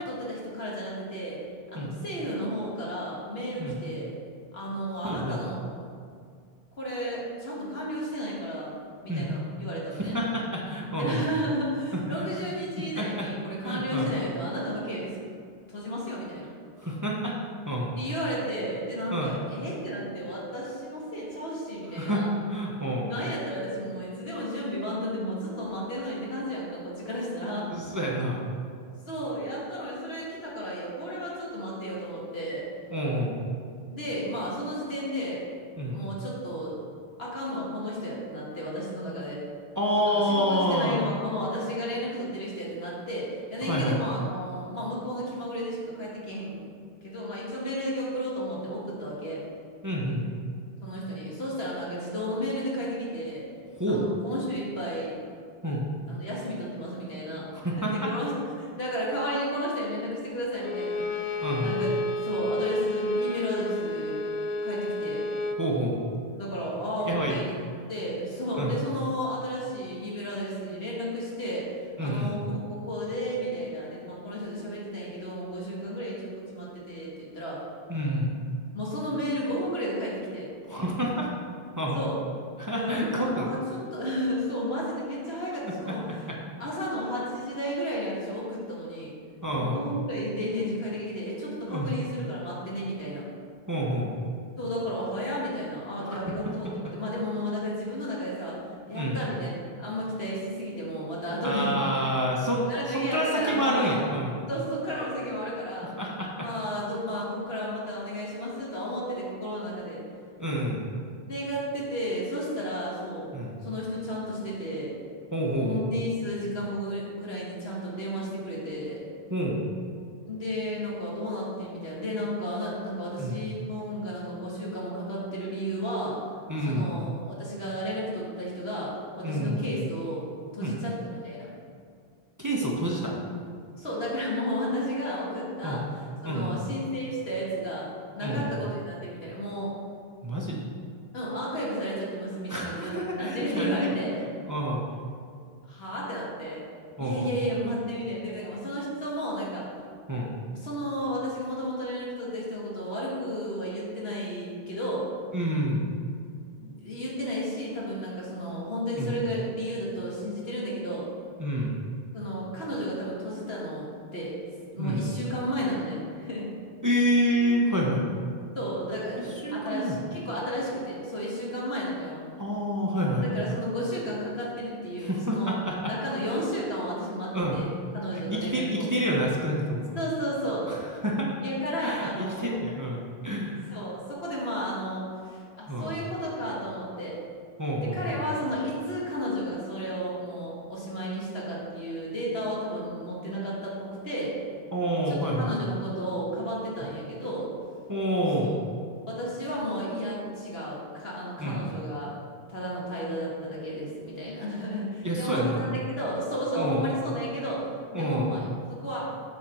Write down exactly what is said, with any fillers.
取ってた人からじゃなくて、あの政府の方からメール来て、あの、あなたの、これ、ちゃんと完了してないから、みたいな言われたのね。ろくじゅうにち以内にこれ完了してないと、あなたのケース閉じますよ、みたいな。って言われて、で、なんか、えってなって、私のせいちゃうし、みたいな。なんやったら私もいつでも準備万端でもずっと待ってるのにって感じやんか、こっちからしたら。そうやな。そう、やったのにそれ来たから、いや、これはちょっと待ってよと思って。で、まあ、その時点で、もうちょっと、あかんのはこの人やってなって、私の中で。ああ。してないのは、この私が連絡取ってる人やってなって、いや、だけど、まあ、まあ、向こうの気まぐれでしか帰ってけんけど、まあ、一応メールで送ろうと思って送ったわけ。うん。その人に。そしたら、なんか自動メールで返ってきて、今週いっぱい、うん、あの休みになってますみたいな。だから代わりにこの人に連絡してくださいみたいな。なんかそう、アドレス、Eメールアドレス返ってきて。ほうほう。だから、ああ、で、そう、で、その新しい Eメールアドレスに連絡して、あの、ここで、みたいな。で、まあ、この人と喋ってないけど、ごしゅうかんぐらいちょっと決まっててって言ったら、うん、もうそのメールごふんぐらいで返ってきて。そう。ちょっと、そう、マジでめっちゃ早かったし、朝のはちじ台ぐらいに私送ったのに、今回で返事返ってきて、ちょっと確認するから待ってねみたいな。そう、だから、早みたいな。ああ、ありがとうって。まあでも、だから自分の中でさ、やったみたいな。あんま期待しすぎても、また後で。ああ、そっから先もあるんや。そう、そっからも先もあるから、ああ、まあ、ここからまたお願いしますとは思ってて、心の中で。うん。願ってて、そしたら、そう、その人ちゃんとしてて、本当に数時間後ぐらいにちゃんと電話してくれて、で、なんかどうなってみたいな。で、なんか、なんか私本がなんかごしゅうかんもかかってる理由は、その、私が連絡取った人が、私のケースを閉じちゃったみたいな。ケースを閉じた？そう、だからもう私が送った、その、申請したやつがなかったことになってみたいな。もう、マジ？うん、アーカイブされちゃってますみたいな。なってる人言われて、はぁってなって、いやいや、待ってみて、その人もなんか、その私がもともと連絡取ってきたことを悪くは言ってないけど、言ってないし、多分なんかその、本当にそれが理由だと信じてるんだけど、その彼女が多分閉じたのって、もういっしゅうかんまえなんで。えー、はいはい。そう、だから新し結構新しくて、そういっしゅうかんまえなのよ。ああ、はいはい。だからそのごしゅうかんかかってるっていう、その中のよんしゅうかんは私待ってて、彼女に。生きて、生きてるよな、少なくとも。そうそうそう。言うから、生きてるよ。そう、そこでまあ、あの、あ、そういうことかと思って、で、彼はその、いつ彼女がそれをもうおしまいにしたかっていうデータを多分持ってなかったっぽくて、ちょっと彼女のことをかばってたんやけど、私はもう、いや、違う、かあの彼女がただの態度だっただけですみたいな。いや、そうやな。だけど、そうそう、ほんまにそうなんやけど、でも、まあ、そこは、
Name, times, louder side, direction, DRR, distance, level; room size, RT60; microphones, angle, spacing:
voice 1, 0.0-1.4 1.7-4.1 4.5-5.8 6.8-8.7 9.0-10.2 10.9-15.2 15.7-16.5 18.0-22.3 23.0-27.7 29.1-32.6 33.9-35.5 35.9-36.7 37.2-39.4 40.1-46.6 47.0-49.4 50.8-53.4 53.9-55.2 55.8-58.3 58.6-61.0 61.6-61.9 62.2-64.3 64.6-65.2 66.4-67.6 67.9-77.6 78.7-80.5 81.9-82.2 82.7-86.2 86.6-89.1 89.6-93.2 94.6-98.6 98.9-99.5 99.8-101.9 102.6-104.2 104.5-105.9 106.4-110.0 111.3-113.3 113.6-115.0 115.6-119.0 120.3-126.2 126.6-128.9 129.2-130.3 130.5-131.5 133.8-137.9 138.2-139.7 140.3-140.5 141.1-144.3 145.7-146.6 147.0-149.6 150.4-155.1 156.6-161.0 162.1-164.3 164.7-166.5 168.6-172.3 173.2-175.6 175.8-178.9 179.9-180.7 181.4-182.7 183.7-187.2 187.8-194.3 195.1-197.5 199.1-202.1 202.5-209.0, equal, 80° left, -5 dB, 2.0 m, -33 dB
voice 2, 5.0-5.4 9.1-9.3 10.1-11.2 11.9-12.3 13.0-13.3 13.6-14.1 16.8-17.3 17.7-18.0 19.1-19.3 21.9-22.2 22.5-23.1 27.7-28.4 32.9-33.4 35.8-36.0 39.8-41.0 43.6-44.0 49.8-50.2 53.7-54.0 55.6-55.9 57.5-58.1 61.4-61.8 65.6-66.0 67.1-67.4 68.6-68.8 72.0-72.3 77.9-78.3 80.7-81.3 81.7-82.0 82.6-83.5 86.3-86.4 89.4-89.8 91.7-91.9 93.7-94.1 96.1-96.2 96.4-96.5 98.9-99.2 101.4-104.4 106.0-106.3 110.4-110.8 113.3-113.5 115.3-115.8 119.3-119.6 123.2-123.4 126.5-126.9 129.2-129.7 130.6-130.8 132.4-133.1 135.6-135.8 136.2-136.6 138.2-138.5 140.2-140.6 142.5-143.9 144.5-144.8 147.0-147.3 150.1-150.3 155.3-155.8 159.0-159.2 161.4-161.8 164.8-165.0 166.8-168.0 169.4-170.0 172.4-173.2 175.0-175.9 177.3-177.6 178.1-179.8 180.7-180.8 181.0-181.3 181.8-183.6 185.7-185.9 187.6-188.2 194.7-195.6 196.8-196.9 197.9-198.6 201.4-201.6 205.0-205.7 206.5-206.8 207.9-208.3, equal, 20° right, -3 dB, 0.9 m, -28 dB
Bowed string instrument, 60.6-65.6, left 1 dB, 55° left, 0.6 m, -30 dB
7.2 x 4.2 x 6.2 m, 2.2 s
omnidirectional pair, 1.0 m